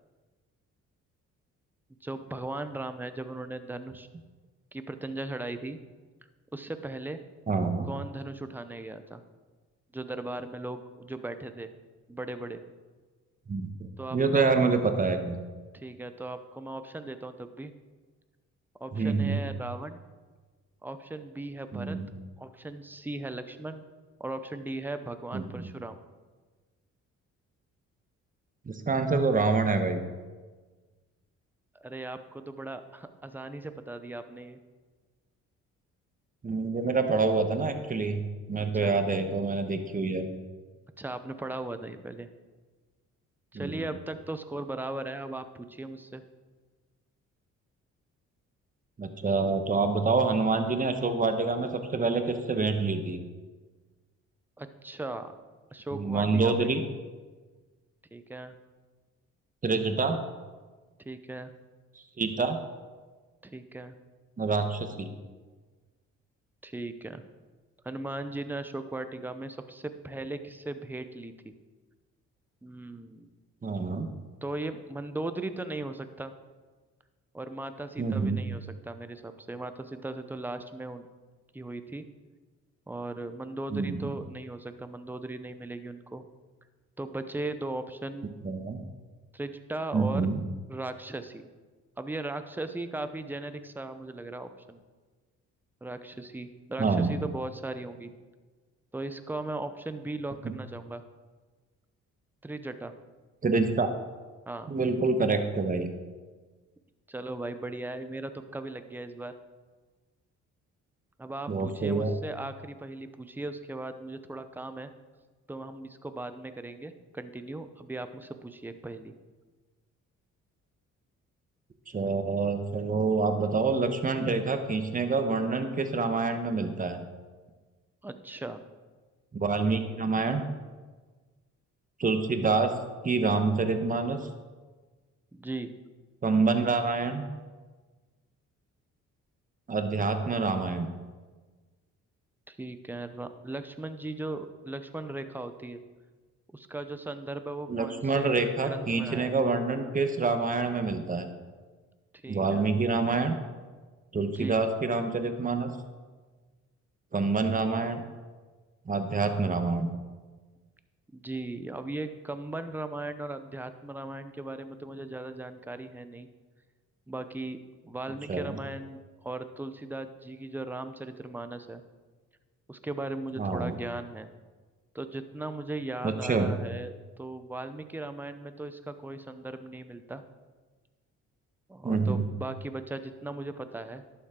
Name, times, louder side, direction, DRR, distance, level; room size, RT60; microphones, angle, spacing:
voice 1, 2.0-4.1 4.7-5.8 6.5-7.2 7.8-9.2 9.9-11.7 12.1-12.6 14.0-14.5 15.7-17.7 18.8-20.0 20.8-22.0 22.4-23.8 24.2-25.9 31.8-34.6 38.7-39.0 41.0-42.3 43.5-46.2 54.6-55.3 55.7-56.7 58.1-58.5 61.0-61.5 63.4-63.9 66.6-67.2 67.8-71.5 72.6-73.3 74.4-76.3 77.3-81.1 81.5-82.0 82.9-86.2 87.0-88.3 89.3-90.3 90.7-91.5 92.0-94.8 95.8-98.1 98.9-101.0 102.4-102.9 104.5-104.7 107.1-109.3 111.2-114.9 115.5-119.1 128.0-128.6 135.3-135.7 142.5-145.8 146.5-148.3 148.6-149.4 152.2-152.7 154.3-154.6 161.1-166.3 167.1-167.6 167.8-171.8 172.7-174.3 174.9-176.9 177.2-180.2 181.7-184.0, right 2 dB, 5° right, 9 dB, 0.6 m, -38 dB
voice 2, 7.5-7.9 13.5-15.4 18.9-19.4 21.7-22.1 25.3-25.7 28.7-30.0 36.4-40.3 43.5-43.9 49.0-53.2 55.9-56.8 59.6-60.2 62.2-62.6 64.4-65.1 73.6-74.1 78.0-78.4 83.7-84.1 88.4-88.8 89.9-90.4 96.8-97.2 100.4-100.5 103.4-103.9 104.7-105.9 111.5-112.1 121.9-127.0 129.3-130.4 132.0-132.7 133.0-134.2 136.2-137.3 139.7-140.9 147.7-151.3 152.3-153.3 154.1-155.7 157.1-158.0 158.9-159.9 168.3-168.6 173.4-173.8 176.0-176.5 181.8-182.2, right 4 dB, 25° right, 7 dB, 1.1 m, -27 dB
11.5 x 7.2 x 3.8 m, 1.4 s
cardioid pair, 90°, 30 cm